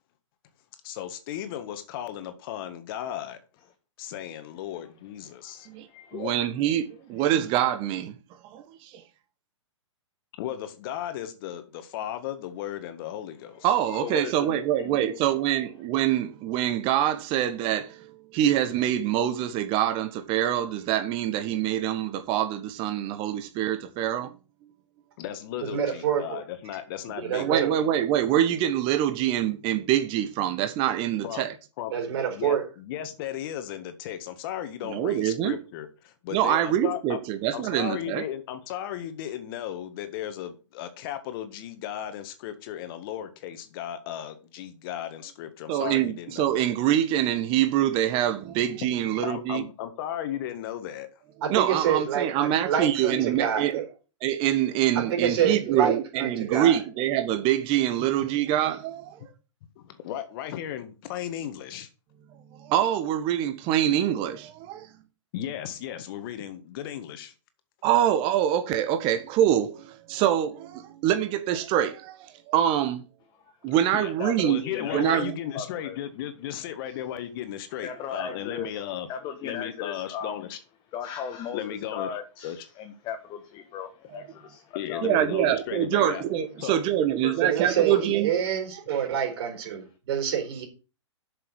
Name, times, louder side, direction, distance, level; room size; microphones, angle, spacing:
voice 1, 0.8-3.4 4.0-5.7 10.4-13.7 25.2-27.8 31.2-31.5 31.8-37.2 37.5-46.7 49.2-51.1 59.8-61.9 65.3-67.3 73.9-74.1 74.4-79.1 79.4-80.6 81.5-82.2 82.4-82.6 84.7-86.2 86.6-86.8, left 11 dB, 45° left, 1.7 m, -35 dB
voice 2, 5.3-6.5 13.9-15.2 73.4-73.5 74.2-75.2 75.5-76.0 76.9-77.0 77.8-78.8 79.1-80.5 80.9-85.2 87.2-88.1, left 8 dB, 30° left, 1.5 m, -37 dB
voice 3, 6.1-8.1 8.4-9.0 13.6-24.4 27.4-31.5 34.8-35.6 36.3-38.2 45.7-49.6 51.5-53.7 54.2-59.2 62.6-64.9 67.8-73.0 73.6-74.6 74.9-75.3 84.1-84.2 85.0-88.3, right 11 dB, 35° right, 1.5 m, -25 dB
voice 4, 25.6-26.4 27.2-27.8 31.9-32.6 49.0-49.1 51.4-53.8 54.9-56.8 87.4-90.7, right 8 dB, 55° right, 4.3 m, -27 dB
7.7 x 6.8 x 6.3 m
hypercardioid pair, 120°, 16 cm